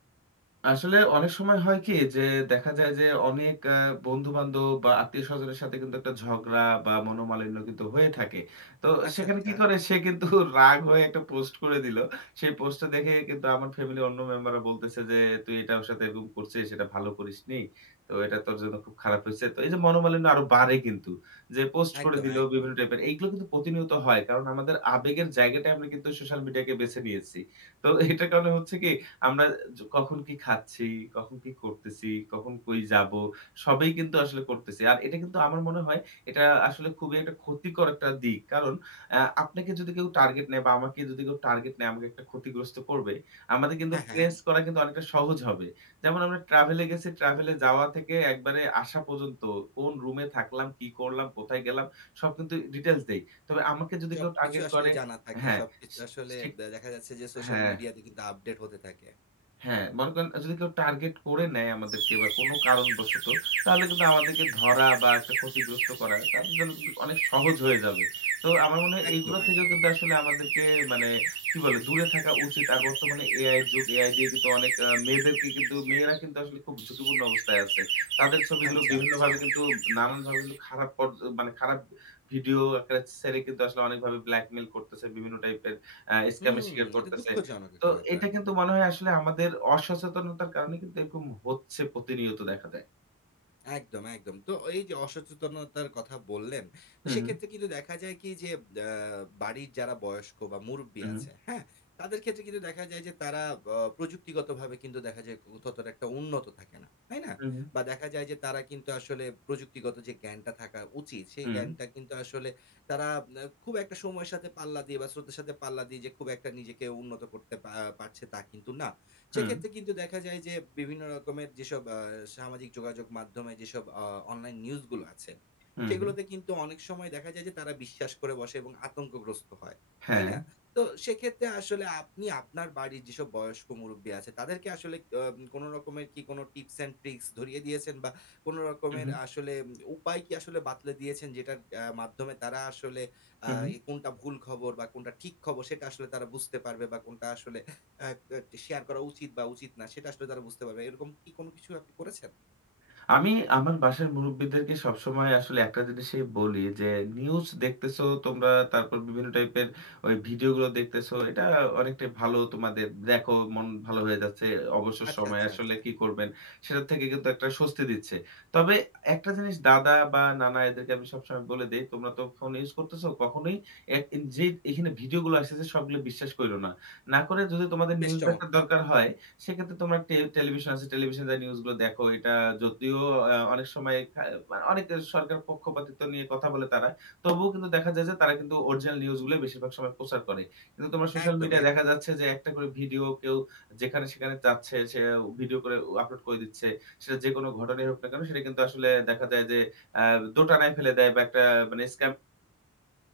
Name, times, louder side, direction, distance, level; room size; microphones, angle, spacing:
voice 1, 0.6-17.7 18.1-21.2 21.5-31.7 32.0-42.1 42.4-43.2 43.5-45.7 46.0-51.9 52.2-53.2 53.5-55.0 55.3-55.6 56.4-56.5 57.4-57.8 59.6-68.1 68.4-77.8 78.2-81.8 82.3-87.3 87.8-92.8 97.0-97.3 101.0-101.2 107.4-107.7 111.4-111.7 119.3-119.5 125.8-125.9 130.0-130.4 139.0-139.1 143.5-143.7 153.1-178.2 178.5-179.1 179.4-190.4 190.8-193.4 193.8-196.7 197.0-199.7 199.9-202.1, right 2 dB, 90° right, 1.5 m, -27 dB
voice 2, 21.9-22.7 43.9-44.4 54.1-54.3 54.5-55.7 56.0-59.1 69.0-69.5 78.6-79.4 86.4-88.3 93.6-101.6 102.0-106.4 106.7-107.4 107.7-125.4 125.9-129.7 130.1-130.4 130.8-143.1 143.4-152.3 165.2-165.6 177.9-178.6 191.1-191.7, left 4 dB, 45° left, 0.7 m, -37 dB
sound 1, 61.9-76.2 76.8-80.0 80.2-80.6, right 8 dB, 55° right, 0.5 m, -29 dB
3.1 x 3.0 x 3.9 m
head